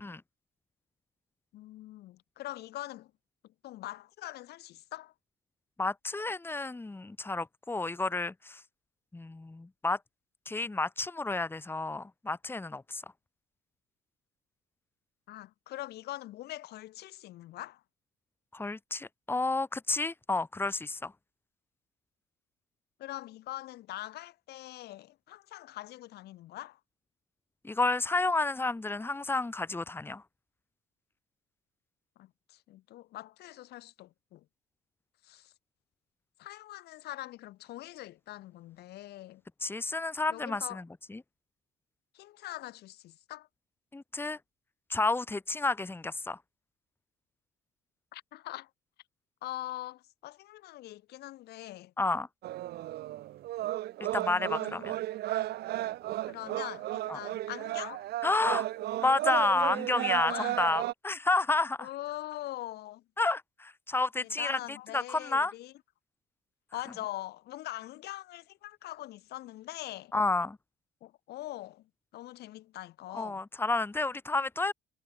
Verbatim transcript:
응. 음, 그럼 이거는 보통 마트 가면 살 수 있어? 마트에는 잘 없고, 이거를, 음, 마, 개인 맞춤으로 해야 돼서 마트에는 없어. 아, 그럼 이거는 몸에 걸칠 수 있는 거야? 걸치, 어, 그치? 어, 그럴 수 있어. 그럼 이거는 나갈 때 항상 가지고 다니는 거야? 이걸 사용하는 사람들은 항상 가지고 다녀. 마트도, 마트에서 살 수도 없고. 사용하는 사람이 그럼 정해져 있다는 건데, 그치? 쓰는 사람들만 쓰는 여기서 거지. 힌트 하나 줄 수 있어? 힌트? 좌우 대칭하게 생겼어. 어, 어, 생각나는 게 있긴 한데, 어, 일단 말해봐, 그러면. 그러면 일단 안경? 맞아, 안경이야, 정답. 오, 좌우 대칭이란 게 힌트가 대단한데, 컸나? 우리. 맞아. 뭔가 안경을 생각하곤 있었는데, 어, 어, 어, 너무 재밌다, 이거. 어, 잘하는데? 우리 다음에 또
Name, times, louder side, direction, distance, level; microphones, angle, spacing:
voice 1, 1.5-3.1 3.6-5.1 15.3-17.8 23.0-26.8 32.2-34.4 35.2-35.5 36.4-39.4 40.3-40.8 42.1-43.5 48.1-48.7 49.4-51.9 54.2-54.9 56.3-58.1 60.3-60.5 61.8-63.0 64.2-65.7 66.7-70.1 71.0-73.4, left 15 dB, 75° left, 2.0 m, -43 dB
voice 2, 5.8-8.6 9.1-10.0 10.5-13.0 18.5-21.1 27.6-30.2 39.6-40.8 41.1-41.2 43.9-44.4 44.9-46.4 52.0-52.3 54.0-55.0 57.1-57.2 58.2-58.7 59.0-60.3 60.6-61.9 63.2-65.5 70.1-70.6 73.1-74.7, left 3 dB, 15° left, 2.0 m, -30 dB
sound 1, 52.4-60.9, right 15 dB, 75° right, 3.3 m, -34 dB
cardioid pair, 110°, 17 cm